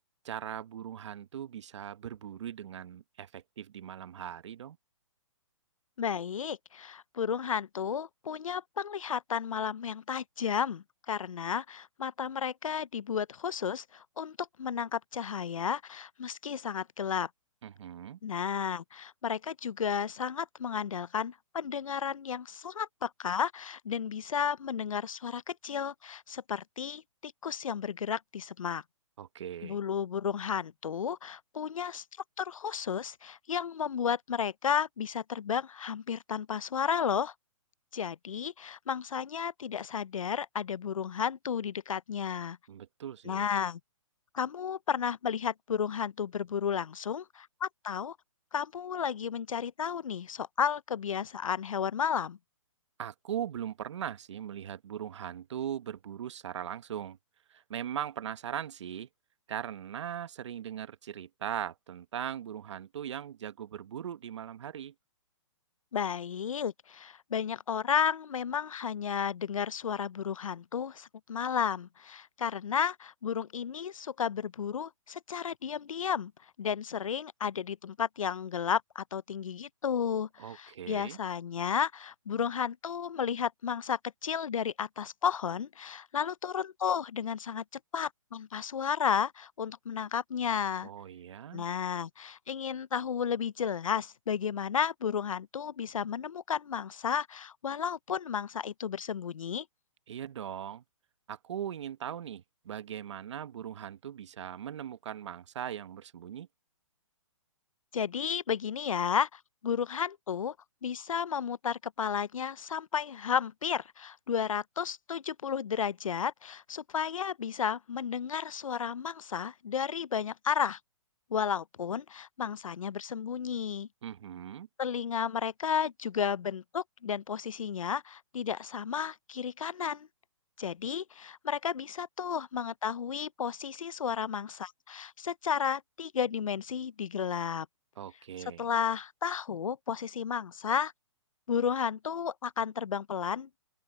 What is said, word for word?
Cara burung hantu bisa berburu dengan efektif di malam hari dong? Baik, burung hantu punya penglihatan malam yang tajam karena mata mereka dibuat khusus untuk menangkap cahaya meski sangat gelap. Mhm. Nah, mereka juga sangat mengandalkan pendengaran yang sangat peka dan bisa mendengar suara kecil seperti tikus yang bergerak di semak. Oke. Bulu burung hantu punya struktur khusus yang membuat mereka bisa terbang hampir tanpa suara loh. Jadi, mangsanya tidak sadar ada burung hantu di dekatnya. Betul sih. Nah, kamu pernah melihat burung hantu berburu langsung atau kamu lagi mencari tahu nih soal kebiasaan hewan malam? Aku belum pernah sih melihat burung hantu berburu secara langsung. Memang penasaran sih, karena sering dengar cerita tentang burung hantu yang jago berburu di malam hari. Baik, banyak orang memang hanya dengar suara burung hantu saat malam, karena burung ini suka berburu secara diam-diam dan sering ada di tempat yang gelap atau tinggi gitu. Oke. Biasanya, burung hantu melihat mangsa kecil dari atas pohon, lalu turun tuh dengan sangat cepat tanpa suara untuk menangkapnya. Oh iya. Nah, ingin tahu lebih jelas bagaimana burung hantu bisa menemukan mangsa walaupun mangsa itu bersembunyi? Iya dong. Aku ingin tahu nih, bagaimana burung hantu bisa menemukan mangsa yang bersembunyi? Jadi begini ya, burung hantu bisa memutar kepalanya sampai hampir dua ratus tujuh puluh derajat supaya bisa mendengar suara mangsa dari banyak arah, walaupun mangsanya bersembunyi. Mhm. Telinga mereka juga bentuk dan posisinya tidak sama kiri kanan. Jadi, mereka bisa tuh mengetahui posisi suara mangsa secara tiga dimensi di gelap. Oke. Setelah tahu posisi mangsa, burung hantu akan terbang pelan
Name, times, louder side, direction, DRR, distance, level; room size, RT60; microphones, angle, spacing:
voice 1, 0.2-4.8 17.6-18.2 29.2-29.8 42.7-43.5 53.0-57.2 57.5-59.1 59.5-64.9 80.4-81.2 90.8-91.6 100.1-100.8 101.3-106.5 124.0-124.7 138.0-138.7, right 9 dB, 60° right, 1.2 m, -39 dB
voice 2, 6.0-17.3 18.2-28.8 29.6-32.0 32.4-37.3 37.9-42.6 43.3-43.8 44.3-48.2 48.5-52.4 65.9-76.3 76.6-87.6 87.9-90.9 91.5-99.6 107.9-110.5 110.8-120.8 121.3-123.9 124.8-130.1 130.6-137.7 138.6-140.9 141.5-143.6, left 7 dB, 85° left, 0.7 m, -33 dB
open air
hypercardioid pair, 150°, 17 cm